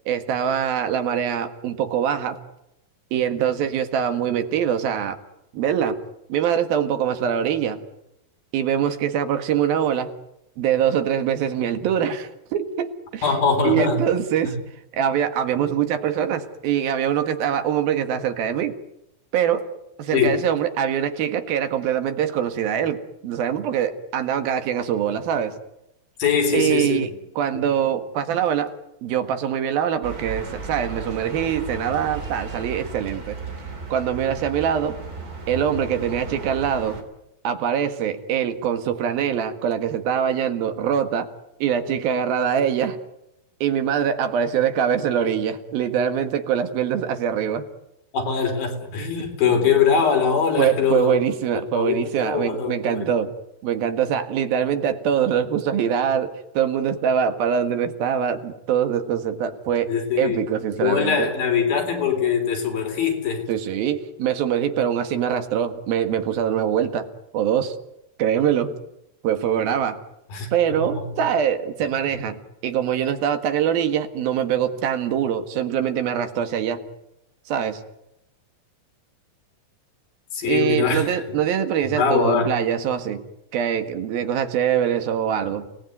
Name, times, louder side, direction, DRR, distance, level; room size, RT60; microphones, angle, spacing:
voice 1, 0.1-2.4 3.1-5.2 5.5-6.0 6.3-7.8 8.5-10.1 10.6-13.3 13.6-14.6 14.9-18.8 19.3-19.7 20.0-25.6 26.5-27.1 27.4-28.7 29.0-33.4 33.9-35.0 35.5-37.0 37.4-41.3 41.6-43.0 43.6-47.7 50.6-53.3 53.6-61.3 63.5-67.1 67.3-67.8 68.2-68.8 69.2-70.0 70.5-76.8 77.5-77.8 80.4-83.2 83.5-85.7, right 9 dB, 90° right, 8 dB, 3.6 m, -23 dB
voice 2, 13.2-14.1 20.1-20.5 26.2-27.1 27.5-27.6 48.1-51.2 51.8-52.0 52.2-53.1 59.9-60.4 60.8-63.5 70.3-71.2 71.8-72.2 80.3-81.2 81.9-82.6, left 6 dB, 85° left, 4 dB, 5.4 m, -22 dB
sound 1, 30.0-37.0, right 3 dB, 25° right, 3.4 m, -35 dB
29.5 x 19.0 x 9.6 m, 0.90 s
omnidirectional pair, 4.1 m